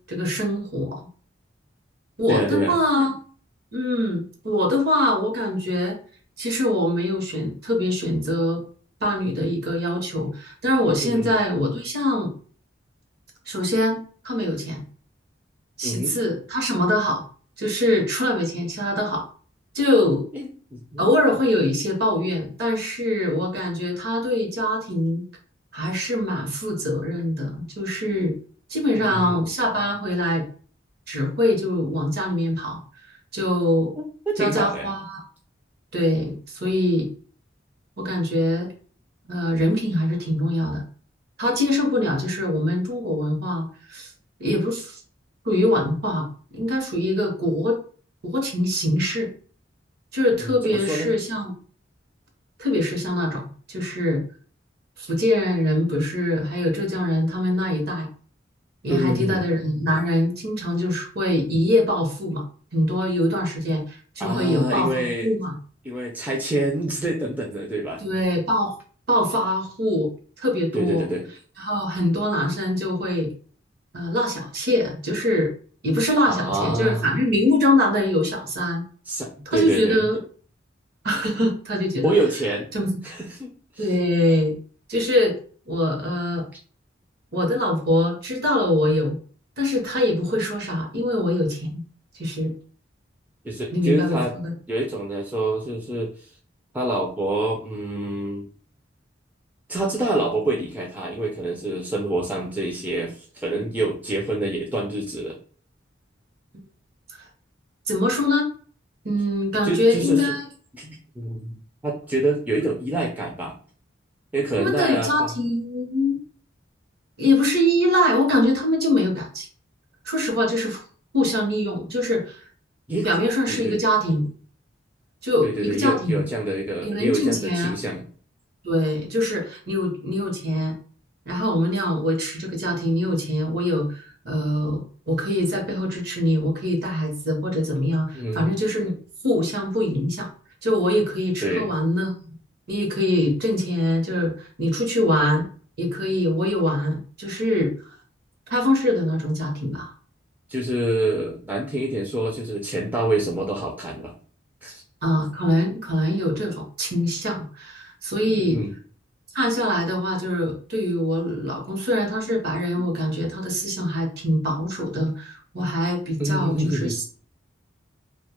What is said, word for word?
这个生活。我的对呀对呀，话，嗯，我的话，我感觉其实我没有选特别选择伴侣的一个要求，但是我现嗯在我对象，首先他没有钱，其嗯次他什么都好，就是除了没钱，其他都好，就诶偶尔会有一些抱怨，但是我感觉他对家庭还是蛮负责任的，就是基本上嗯，下班回来只会就往家里面跑，就那那挺好的呀。浇浇花，对，所以我感觉呃人品还是挺重要的。他接受不了，就是我们中国文化，也不是属于文化，应该属于一个国国情形式，就是特嗯，怎么别说呢？是像，特别是像那种，就是福建人不是，还有浙江人，他们那一代沿海地带的嗯人，男人经常就是会一夜暴富嘛，很多有一段时间就会有啊，因暴发户为嘛。因为拆迁之类等等的，对吧？对，暴暴发户特别多，对对对对，然后很多男生就会呃纳小妾，就是也不是纳小妾，就是反啊，正明目张胆的有小三，想，对他就觉对对，得他就觉我得有钱，这么对，就是我呃我的老婆知道了我有，但是她也不会说啥，因为我有钱，就是就是你明白就是他我说的。有一种来说，就是他老婆，嗯。他知道他老婆不会离开他，因为可能是生活上这一些，可能也有结婚的也断日子了，怎么说呢？嗯，感就觉应该。就是是，嗯，他觉得有一种依赖感吧，也可他能们的家那他庭也不是依赖，我感觉他们就没有感情。说实话，就是互相利用，就是也表面上是一个嗯嗯，家庭，就一个对对对，也有也有家庭，这样的一个，也你能挣有这样的倾钱，向，对，就是你有你有钱，然后我们俩维持这个家庭，你有钱，我有呃，我可以在背后支持你，我可以带孩子或者怎么样，反正嗯，就是互相不影响。就我也可以吃喝对，玩乐，你也可以挣钱，就是你出去玩也可以，我也玩，就是开放式的那种家庭吧。就是难听一点说，就是钱到位，什么都好谈吧，啊，可能可能有这种倾向，所以嗯看下来的话，就是对于我老公，虽然他是白人，我感觉他的思想还挺保守的，我还比较就是嗯，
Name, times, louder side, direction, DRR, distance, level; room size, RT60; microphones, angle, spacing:
voice 1, 0.1-1.0 2.2-3.1 3.7-6.0 6.4-8.6 9.0-12.3 13.5-14.8 15.8-17.2 17.6-19.2 19.7-20.2 21.0-25.2 25.7-28.3 28.7-30.5 31.1-32.8 33.3-33.9 34.4-35.2 35.9-37.1 38.0-38.7 39.3-40.8 41.4-44.1 44.4-45.0 45.4-46.2 46.5-47.8 48.2-49.3 50.1-51.5 52.6-53.4 53.7-54.2 55.0-58.1 58.8-62.4 62.7-65.6 68.0-68.7 69.1-70.1 70.4-71.0 71.6-73.3 73.9-75.5 75.8-78.8 79.5-80.2 81.0-82.1 82.7-82.9 83.8-84.6 84.9-85.4 85.7-86.4 87.3-89.2 89.6-91.8 92.2-92.5 93.7-94.5 107.9-108.5 109.0-110.4 112.5-112.7 114.6-116.2 117.2-119.5 120.1-120.8 121.1-122.4 123.0-124.3 125.2-126.2 126.8-127.7 128.6-130.7 131.3-138.9 139.2-140.3 140.6-142.1 142.7-145.5 145.8-147.7 148.5-149.9 155.0-158.6 159.3-167.0, left 1 dB, 55° right, 1 dB, 0.8 m, -23 dB
voice 2, 2.3-2.8 11.0-11.3 15.8-16.2 20.3-21.1 28.9-29.4 34.0-34.9 50.3-51.1 58.9-59.4 64.2-65.3 65.8-68.0 70.7-71.2 76.2-77.1 79.1-80.0 82.0-82.7 83.0-83.9 93.4-94.4 94.7-96.1 96.7-98.5 99.7-105.4 109.6-110.2 110.7-111.6 111.8-113.5 114.3-115.3 122.9-123.1 123.5-123.8 125.4-128.0 138.1-138.5 141.4-141.7 150.5-154.1 154.6-154.8 158.5-158.7 162.8-162.9 166.2-167.0, right 1 dB, 10° right, -2 dB, 0.3 m, -26 dB
2.2 x 2.0 x 2.8 m, 0.42 s
head